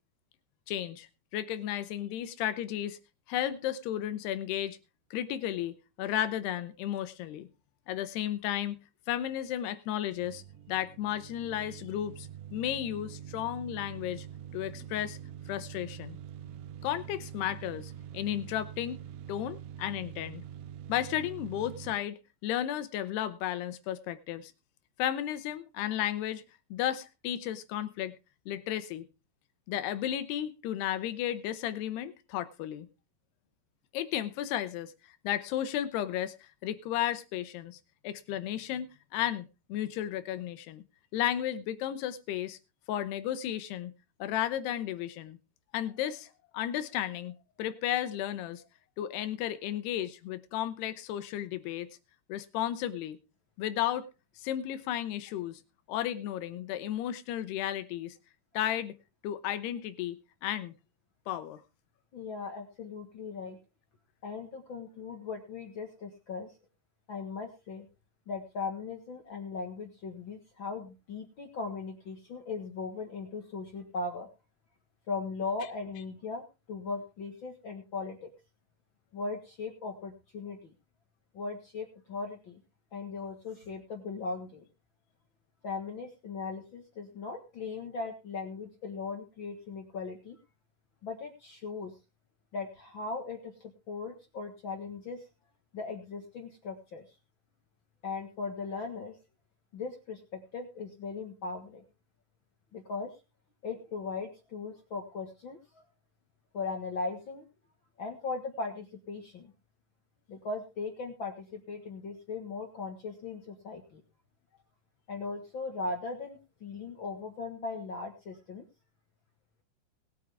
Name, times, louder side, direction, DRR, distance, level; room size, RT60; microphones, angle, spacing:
voice 1, 0.7-1.1 1.3-3.0 3.3-4.8 5.1-7.5 7.9-8.8 9.1-10.4 10.7-14.3 14.5-15.2 15.5-16.2 16.8-19.0 19.3-20.4 20.9-24.5 25.0-26.4 26.7-28.2 28.5-29.1 29.7-32.9 33.9-34.9 35.2-37.8 38.0-38.9 39.1-40.8 41.1-42.6 42.9-43.9 44.2-45.4 45.7-48.6 49.0-51.9 52.3-53.2 53.6-54.1 54.4-55.6 55.9-58.1 58.5-58.9 59.2-60.2 60.4-60.7 61.3-61.6, left 11 dB, 80° left, 12 dB, 3.0 m, -33 dB
sound 1, 10.1-22.0, right 9 dB, 90° right, 2.9 m, -45 dB
voice 2, 62.1-63.6 64.2-66.5 67.1-67.9 68.3-74.3 75.1-78.3 79.1-80.7 81.3-82.6 82.9-84.6 85.6-90.4 91.0-91.9 92.5-95.2 95.7-97.1 98.0-99.1 99.7-101.8 102.7-103.1 103.6-105.8 106.5-107.4 108.0-109.5 110.3-114.0 115.1-118.6, left 4 dB, 65° left, 4 dB, 1.2 m, -38 dB
20.5 x 8.7 x 3.5 m, 0.29 s
omnidirectional pair, 4.8 m